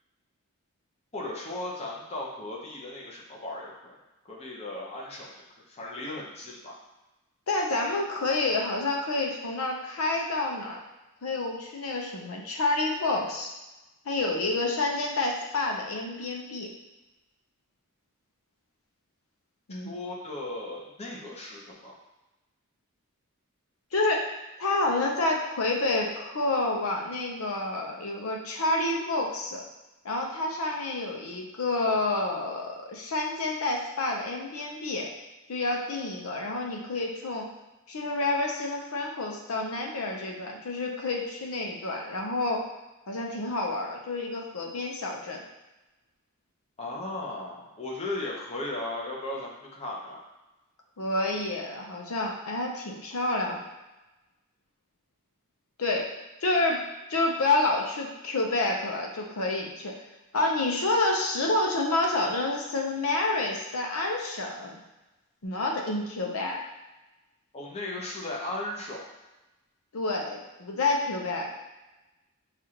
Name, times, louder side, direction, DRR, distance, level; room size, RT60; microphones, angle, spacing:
voice 1, 1.1-4.0 4.3-6.8 19.9-22.0 46.8-50.2 67.5-69.1, left 2 dB, 30° left, -4 dB, 0.8 m, -36 dB
voice 2, 7.5-10.8 11.2-13.5 14.1-16.7 19.7-19.9 23.9-29.6 30.0-35.1 35.5-37.5 37.9-42.6 43.1-45.4 51.0-53.6 55.8-56.1 56.4-59.9 60.3-64.7 65.4-66.6 69.9-71.5, left 2 dB, 70° left, 0 dB, 0.7 m, -29 dB
6.7 x 2.5 x 2.9 m, 1.0 s
head